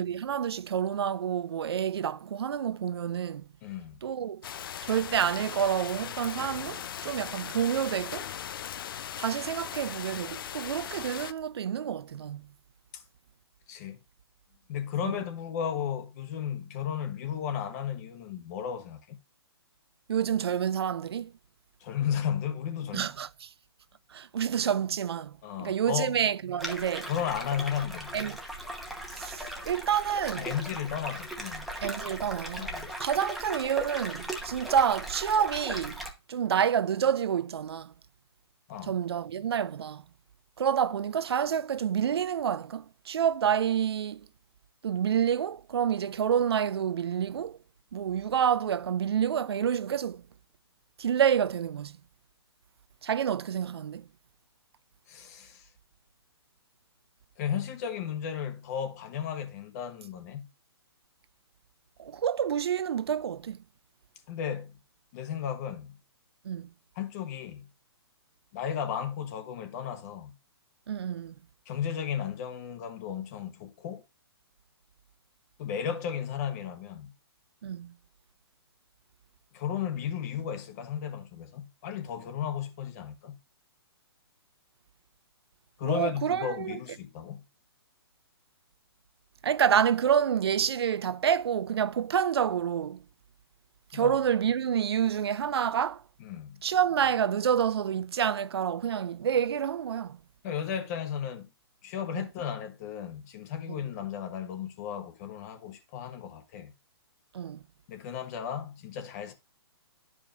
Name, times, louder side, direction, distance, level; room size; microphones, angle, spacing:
voice 1, 0.0-3.5 4.0-4.4 4.8-8.3 9.2-12.5 15.0-15.1 20.1-21.3 22.9-23.5 24.1-27.1 28.1-28.4 29.1-30.5 31.8-32.7 33.0-36.0 36.3-37.9 38.8-40.0 40.6-44.3 44.8-47.6 47.9-50.2 51.0-52.0 53.0-54.1 62.0-63.6 66.4-66.7 70.9-71.3 77.6-77.9 85.8-86.8 89.4-93.0 93.9-96.0 96.6-100.2 102.1-102.2 103.7-103.8 107.3-107.6, right 8 dB, 70° right, 0.4 m, -28 dB
voice 2, 3.6-4.0 12.9-13.0 13.7-14.0 14.7-19.2 21.8-23.1 25.4-26.2 27.1-28.1 30.3-31.7 32.6-32.9 38.7-39.0 55.1-55.7 57.4-60.5 64.3-64.8 65.1-66.0 66.9-67.7 68.5-70.3 71.7-74.0 75.6-77.1 79.5-83.4 85.8-87.4 93.9-94.1 96.2-96.6 100.4-101.5 101.8-106.7 107.9-109.3, left 8 dB, 40° left, 1.2 m, -34 dB
sound 1, 4.4-11.3, left 9 dB, 55° left, 0.5 m, -39 dB
sound 2, 26.6-36.1, right 1 dB, ahead, 0.9 m, -38 dB
11.5 x 5.0 x 2.5 m
hypercardioid pair, 135°, 14 cm